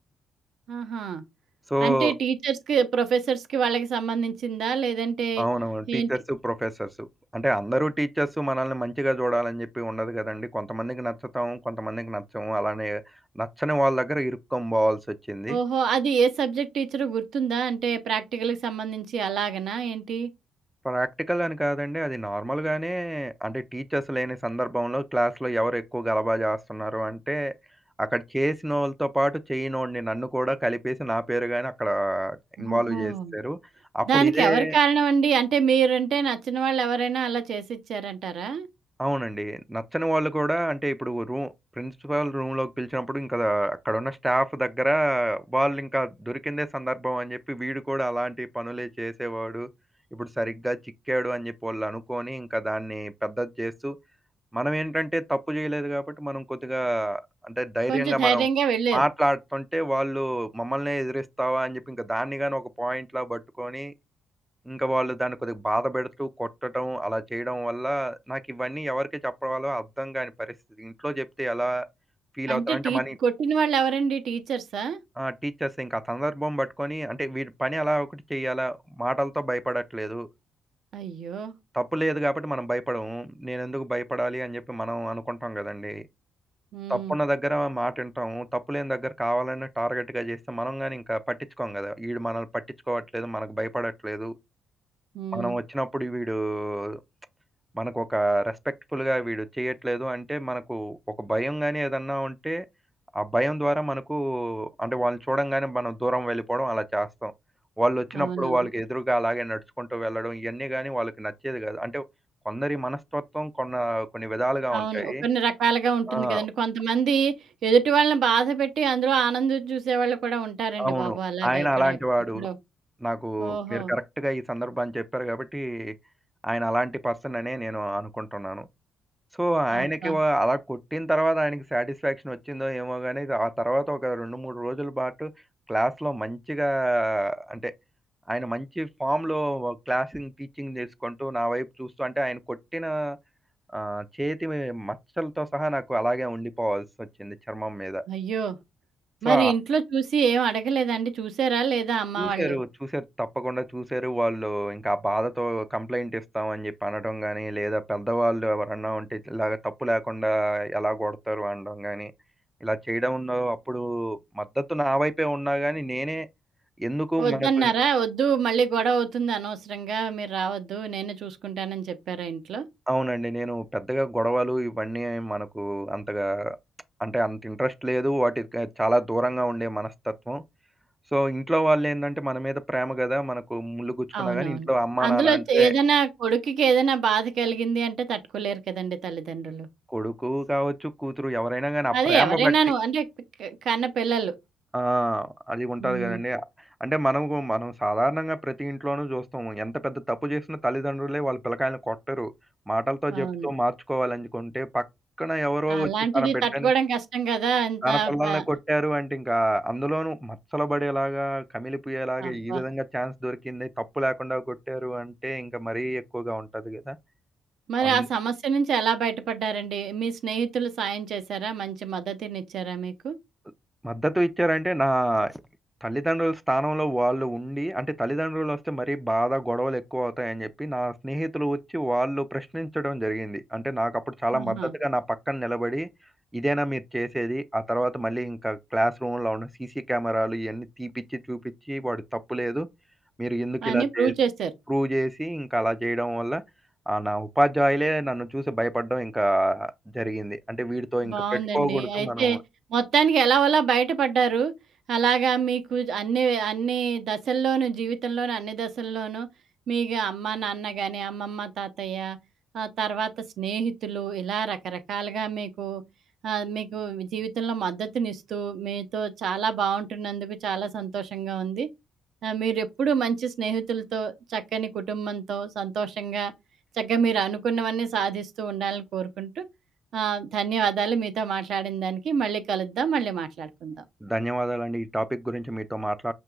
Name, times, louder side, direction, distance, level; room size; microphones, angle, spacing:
voice 1, 0.7-1.2 1.8-5.4 5.9-6.1 15.5-20.3 32.6-33.4 34.1-38.7 57.9-59.0 72.5-75.0 80.9-81.5 86.7-87.2 95.1-95.6 108.1-108.7 114.7-117.3 117.6-122.0 122.4-122.6 123.4-123.9 129.7-130.2 148.1-148.6 149.2-152.6 167.2-172.6 184.1-184.7 185.0-189.7 191.9-193.1 193.4-194.3 195.8-196.2 203.1-203.5 205.7-208.4 212.2-212.6 217.7-223.2 234.3-234.7 243.6-244.5 251.0-252.4 252.7-254.5 254.9-259.3 259.7-262.2 262.5-265.8 266.2-271.7 272.2-276.3 276.7-279.5 279.9-283.8, right 6 dB, 70° right, 0.6 m, -26 dB
voice 2, 1.7-2.1 5.4-7.1 7.3-13.0 13.4-15.6 20.8-27.6 28.0-33.6 33.9-34.8 39.0-49.7 50.1-54.0 54.5-58.5 58.9-63.9 64.7-71.9 72.4-73.2 75.2-80.3 81.7-86.1 86.9-94.3 95.3-97.0 97.7-102.7 103.1-107.3 107.8-112.0 112.4-115.2 116.1-116.5 120.8-122.5 123.0-125.9 126.4-128.7 129.4-135.3 135.7-137.7 138.3-143.2 143.7-148.0 149.2-149.5 152.2-162.1 162.6-166.3 166.8-167.7 172.9-176.6 177.0-180.4 181.1-185.7 189.9-192.5 194.7-196.5 196.8-202.3 202.7-204.8 205.2-206.7 207.8-217.0 217.8-218.1 223.8-225.4 225.8-235.9 236.3-241.4 241.7-242.7 243.2-244.1 244.7-246.4 246.9-252.4 284.0-286.1, right 1 dB, 10° right, 0.4 m, -28 dB
6.1 x 2.9 x 2.2 m
cardioid pair, 90°, 0 cm